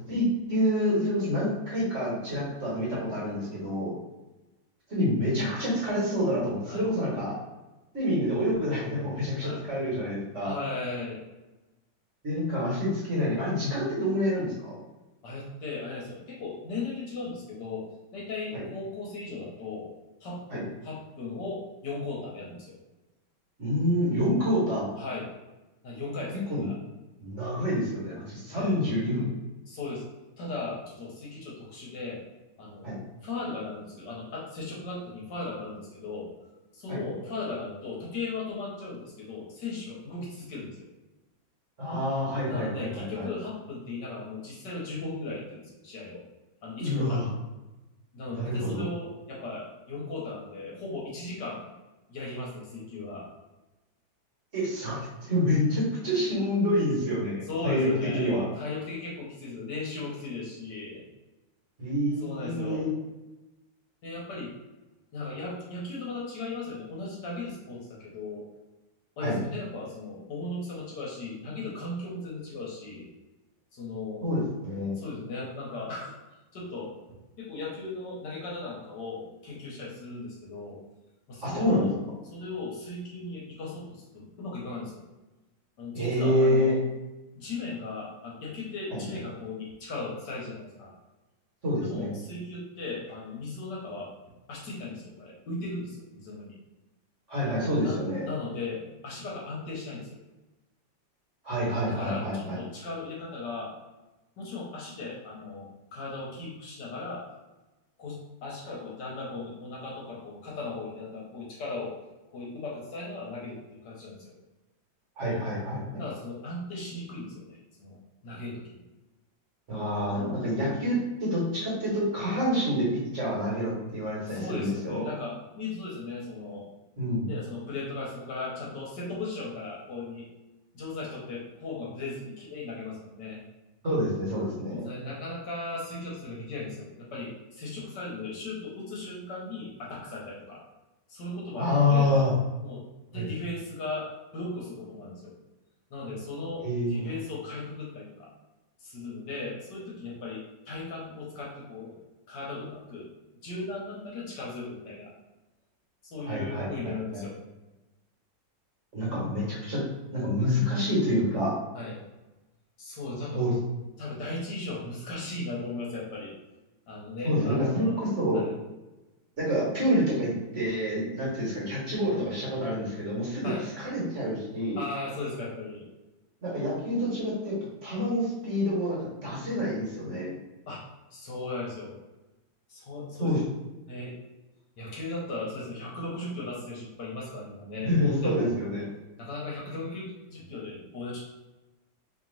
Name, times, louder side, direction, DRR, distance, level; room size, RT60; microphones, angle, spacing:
voice 1, 0.1-3.9 4.9-7.3 7.9-10.6 12.2-14.7 18.5-18.6 20.5-20.6 23.6-24.9 26.5-26.7 27.2-29.3 32.8-33.0 36.9-37.0 41.8-43.3 46.8-47.3 48.3-48.8 54.5-58.5 61.8-62.9 69.2-69.4 74.2-75.0 81.4-81.9 85.9-86.8 88.9-89.0 91.6-92.1 97.3-98.3 101.4-102.6 115.2-116.0 119.7-125.1 127.0-127.3 133.8-134.8 141.6-142.3 143.1-143.3 146.6-147.1 156.3-156.7 157.1-157.2 158.9-159.8 160.1-161.5 163.3-163.5 167.2-168.4 169.4-173.5 173.8-174.8 176.4-177.5 177.8-180.3 183.2-183.4 187.8-188.9, left 1 dB, 40° right, -7 dB, 1.5 m, -27 dB
voice 2, 10.4-11.2 15.2-17.9 18.1-19.9 20.2-22.8 25.0-25.3 25.8-26.8 28.6-28.8 29.7-30.0 30.4-32.2 32.6-36.3 36.7-40.9 42.5-46.2 46.6-47.2 48.1-51.6 52.1-53.3 57.5-61.0 62.2-62.9 64.0-64.5 65.1-68.4 69.2-73.1 73.7-74.2 75.0-76.1 76.5-80.8 81.3-82.0 82.3-85.0 85.8-86.8 87.3-90.9 91.8-94.1 94.5-96.6 97.8-100.2 101.8-103.7 104.4-107.2 108.0-112.0 112.3-114.3 116.0-118.7 120.1-120.5 124.3-126.7 127.2-130.3 130.7-133.4 134.8-140.6 141.1-142.2 142.6-142.8 143.1-145.3 145.9-148.3 148.8-152.0 152.3-153.1 153.4-155.1 156.0-157.4 161.7-161.9 162.8-163.4 164.0-166.3 166.9-168.0 168.3-168.5 173.4-173.7 174.8-175.9 180.7-180.8 181.1-182.0 182.7-183.4 183.9-184.2 184.8-188.5 189.2-191.2, left 3 dB, 65° left, -4 dB, 1.5 m, -37 dB
3.4 x 2.9 x 3.9 m, 1.1 s
omnidirectional pair, 2.1 m